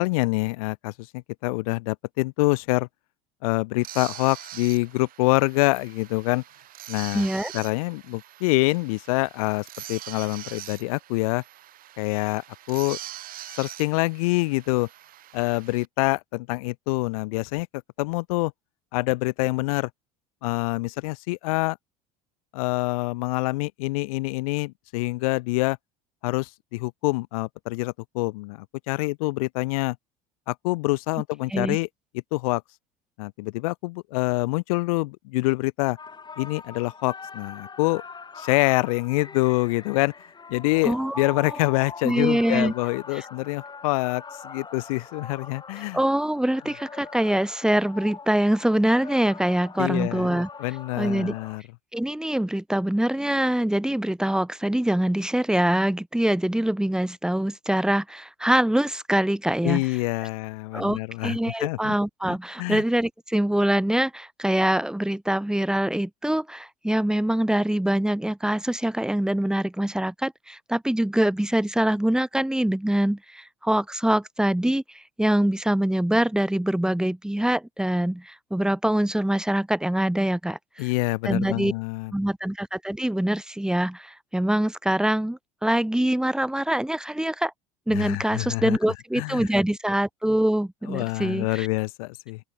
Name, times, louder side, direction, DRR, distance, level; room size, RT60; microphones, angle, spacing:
voice 1, 0.0-2.9 3.4-6.4 6.9-7.3 7.5-11.4 12.0-13.0 13.5-14.9 15.3-18.5 18.9-19.9 20.4-21.8 22.5-25.8 26.2-30.0 30.5-31.9 32.3-32.6 33.2-36.0 36.4-38.0 38.4-40.1 40.5-46.0 49.8-51.6 59.6-61.9 62.6-62.8 80.8-82.1 87.9-88.8 89.2-89.5 90.9-92.4, left 24 dB, 80° left, 0.5 m, -26 dB
sound 1, 3.8-15.9, right 13 dB, 55° right, 2.5 m, -43 dB
voice 2, 7.1-7.5 31.5-31.8 40.8-41.6 42.0-42.7 45.9-50.5 51.0-51.3 51.9-59.9 60.7-80.9 81.2-81.7 82.1-87.5 87.9-91.7, right 1 dB, 5° right, 1.8 m, -24 dB
sound 2, 36.0-51.6, left 5 dB, 25° left, 2.1 m, -43 dB
open air
hypercardioid pair, 80°, 18 cm